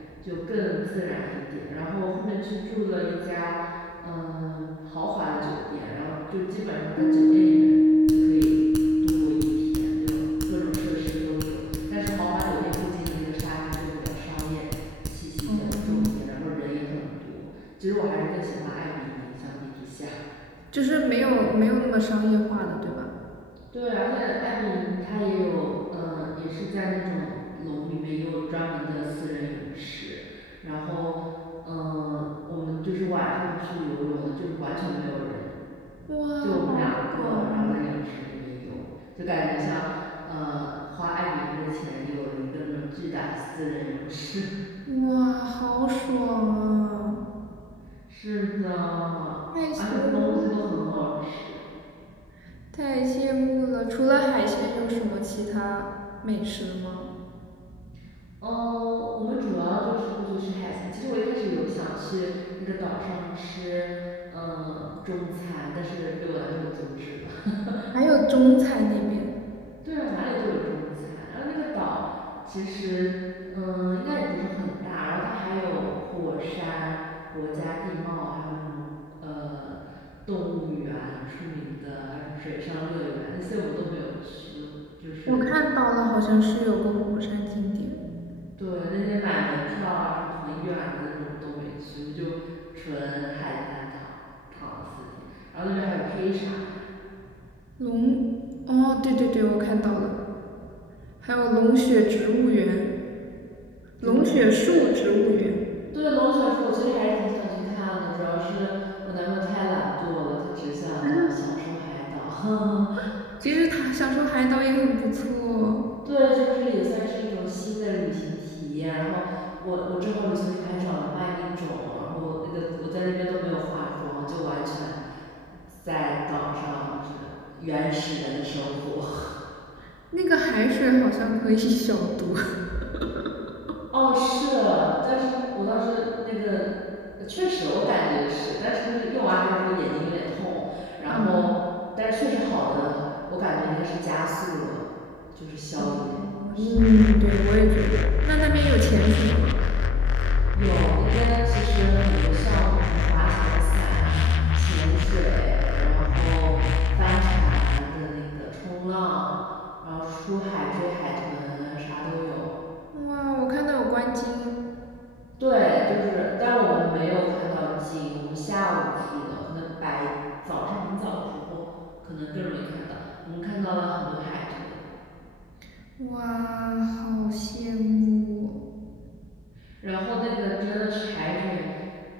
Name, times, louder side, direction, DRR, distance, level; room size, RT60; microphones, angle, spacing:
voice 1, 0.2-7.8 8.1-8.6 9.0-20.2 23.7-31.4 31.6-35.5 36.4-38.9 39.2-44.6 48.1-49.4 49.8-51.6 58.4-67.9 69.8-78.8 79.2-80.0 80.3-84.7 85.0-85.4 88.6-94.1 94.5-96.8 104.0-104.9 105.9-113.1 116.0-125.3 125.8-127.3 127.5-129.4 129.7-129.9 133.9-136.7 137.3-141.5 142.0-144.8 145.3-146.1 146.5-146.8 150.2-159.6 159.8-162.5 165.4-170.1 170.4-171.6 172.0-174.8 179.6-181.8, equal, 50° right, -12 dB, 2.4 m, -29 dB
Piano, 7.0-13.7, left 1 dB, 70° left, 0.9 m, -22 dB
sound 1, 8.1-13.8 14.0-15.4 15.7-16.1, right 2 dB, 20° right, 0.5 m, -31 dB
voice 2, 15.5-16.1 20.7-23.2 36.1-37.8 44.9-47.3 49.5-51.3 52.4-56.0 56.2-57.2 67.9-69.4 85.3-88.4 97.8-98.3 98.6-100.2 100.6-100.7 101.2-103.3 104.0-105.8 111.0-111.4 113.0-115.9 130.1-133.8 141.1-141.4 145.8-149.7 162.9-164.6 176.0-178.6, equal, 80° right, 4 dB, 0.9 m, -23 dB
sound 2, 146.8-157.8, left 6 dB, 85° left, 0.3 m, -21 dB
12.0 x 9.5 x 3.0 m, 2.6 s
head